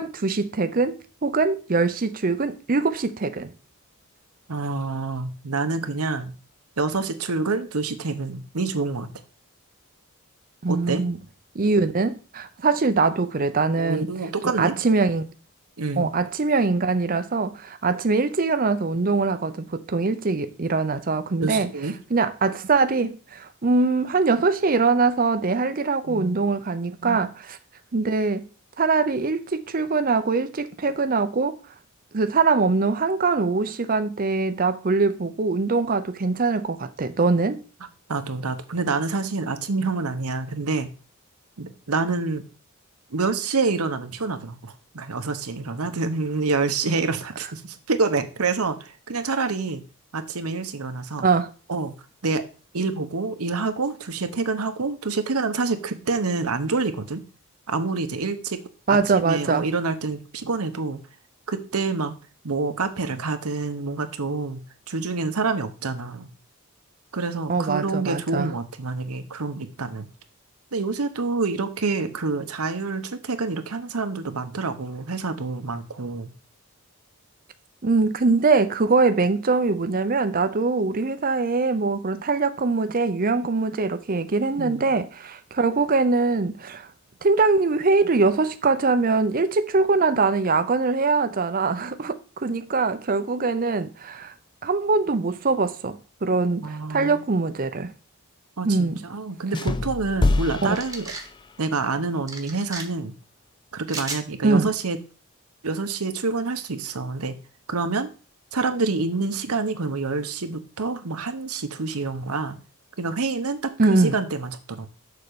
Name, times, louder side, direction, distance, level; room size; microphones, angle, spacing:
voice 1, 0.0-3.5 10.6-11.2 11.5-14.1 14.6-15.2 16.0-21.7 22.1-27.6 27.9-28.5 28.8-31.6 32.1-37.6 51.2-51.5 58.9-59.7 67.5-68.5 77.8-86.9 87.2-94.3 94.6-97.9 98.6-99.0 104.4-104.7 113.8-114.2, right 3 dB, 40° right, 0.6 m, -22 dB
voice 2, 4.5-6.3 6.8-9.1 10.7-11.0 13.8-14.7 15.8-16.1 21.4-21.9 26.1-26.4 27.0-27.2 38.1-40.9 41.6-42.4 43.1-49.8 50.1-51.3 51.7-51.9 52.2-52.4 52.7-57.2 57.7-58.6 58.9-61.0 61.5-62.1 62.4-64.6 64.9-66.3 67.1-70.1 70.7-76.3 84.6-84.9 96.6-97.3 98.6-101.0 101.6-103.1 103.7-105.0 105.6-107.3 107.7-108.1 108.5-112.6 113.0-114.9, right 3 dB, 80° right, 1.0 m, -27 dB
sound 1, 99.5-101.7, left 2 dB, 20° left, 0.3 m, -26 dB
sound 2, 100.8-101.3 102.3-102.8 103.9-104.2, right 3 dB, 15° right, 1.1 m, -34 dB
6.8 x 4.4 x 6.8 m
head